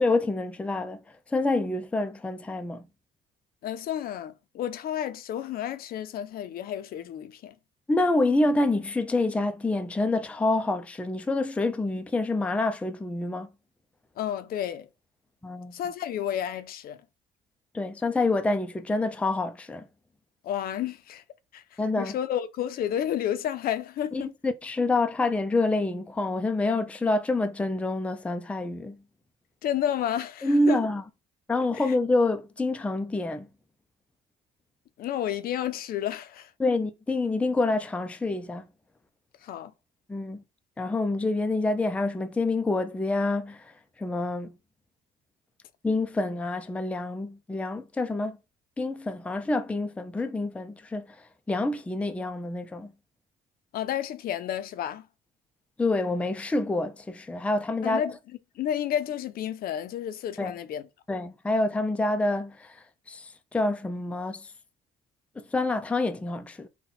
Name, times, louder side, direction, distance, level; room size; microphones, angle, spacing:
voice 1, 0.0-1.0 1.3-2.8 7.9-13.5 15.4-15.7 17.7-19.8 21.8-22.1 24.1-29.0 30.4-31.0 31.5-33.5 36.6-38.7 40.1-40.4 40.8-43.7 44.0-44.5 45.8-48.4 48.8-51.1 51.5-52.9 55.8-58.0 60.4-60.5 61.1-62.8 63.1-64.5 65.4-66.7, left 2 dB, 5° left, 0.4 m, -27 dB
voice 2, 3.6-7.5 14.2-14.9 15.7-17.0 20.4-21.2 21.5-24.3 29.6-30.8 31.7-32.0 35.0-36.5 39.4-39.7 53.7-55.1 57.8-58.2 58.6-60.8, left 10 dB, 60° left, 0.5 m, -31 dB
4.0 x 2.2 x 4.1 m
cardioid pair, 110°, 17 cm